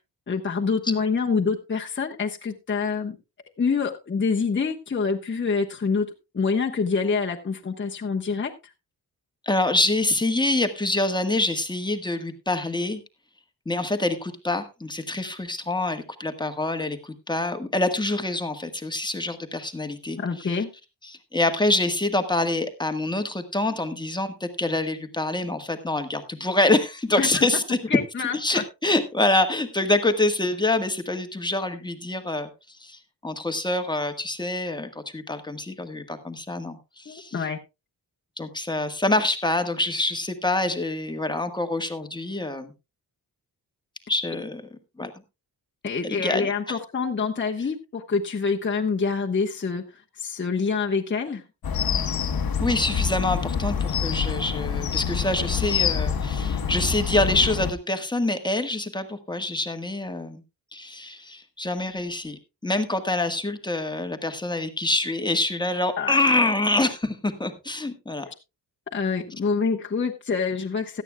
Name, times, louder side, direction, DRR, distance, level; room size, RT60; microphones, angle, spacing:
voice 1, 0.3-3.2 3.6-6.1 6.3-8.5 20.2-20.7 27.2-27.5 27.9-28.6 37.1-37.6 45.8-49.8 50.2-51.4 66.0-66.2 68.3-68.4 68.9-71.0, left 5 dB, 30° left, 1 dB, 1.2 m, -26 dB
voice 2, 9.4-13.0 13.6-20.6 21.0-27.8 28.3-37.3 38.4-42.7 44.1-44.6 45.0-45.1 46.0-46.8 52.6-60.4 60.7-68.3, left 2 dB, 10° left, 7 dB, 1.4 m, -26 dB
bute park ambience, 51.6-57.7, left 7 dB, 70° left, 1.3 m, -26 dB
17.0 x 13.0 x 2.3 m, 0.26 s
wide cardioid pair, 135°, 38 cm